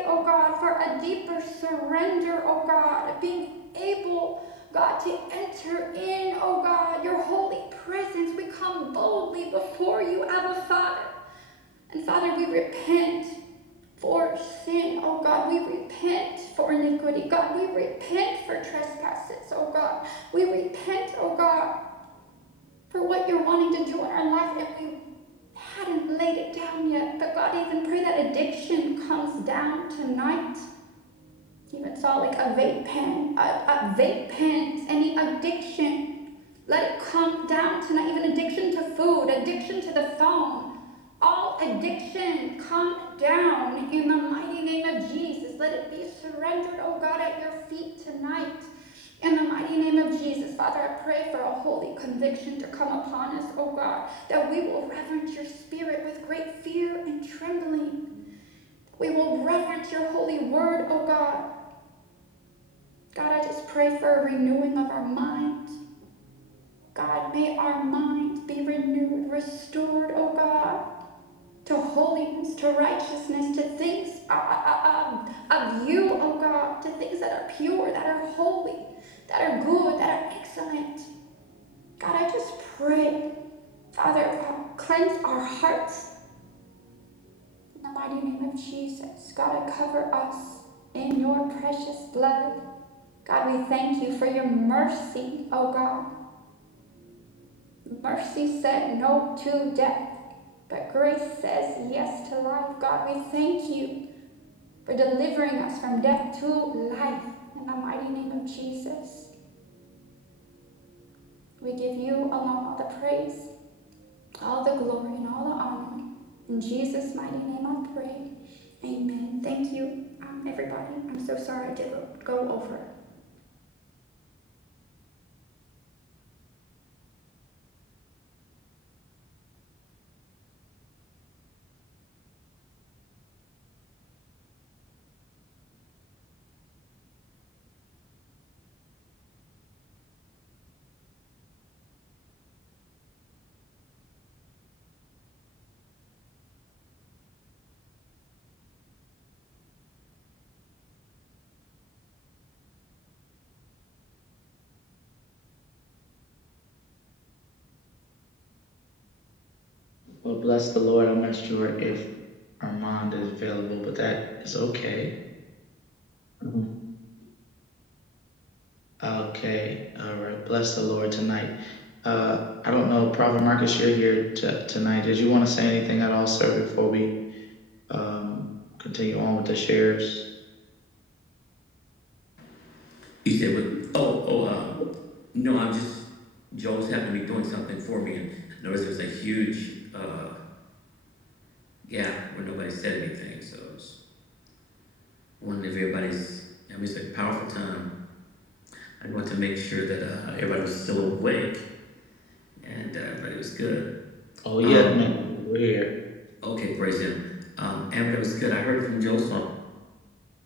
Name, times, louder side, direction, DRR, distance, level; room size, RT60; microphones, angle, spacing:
voice 1, 0.0-3.5 3.7-11.5 11.9-13.3 14.0-21.7 22.9-24.9 25.6-30.7 31.7-36.0 36.7-40.7 41.2-58.3 59.0-61.4 63.2-65.8 67.0-70.8 71.7-78.8 79.0-81.0 81.5-81.7 82.0-83.3 83.9-86.0 87.7-90.6 90.9-92.6 93.3-96.1 97.9-100.2 100.7-104.0 104.8-107.2 107.5-109.3 111.6-113.3 114.4-116.0 116.5-123.0, right 3 dB, 75° right, 3 dB, 0.6 m, -26 dB
voice 2, 160.2-162.0 162.6-164.1 164.4-165.1 166.4-166.7 169.0-171.7 172.0-172.4 172.6-177.1 177.9-178.4 178.8-180.2 204.4-205.2 205.4-205.9, left 1 dB, 90° left, 2 dB, 1.0 m, -24 dB
voice 3, 182.4-184.8 185.3-186.0 186.5-190.4 191.9-193.9 195.4-196.4 196.7-197.9 199.0-201.6 202.6-203.8 204.6-205.0 206.4-209.4, left 2 dB, 55° left, 0 dB, 0.9 m, -28 dB
5.1 x 5.1 x 4.7 m, 1.2 s
head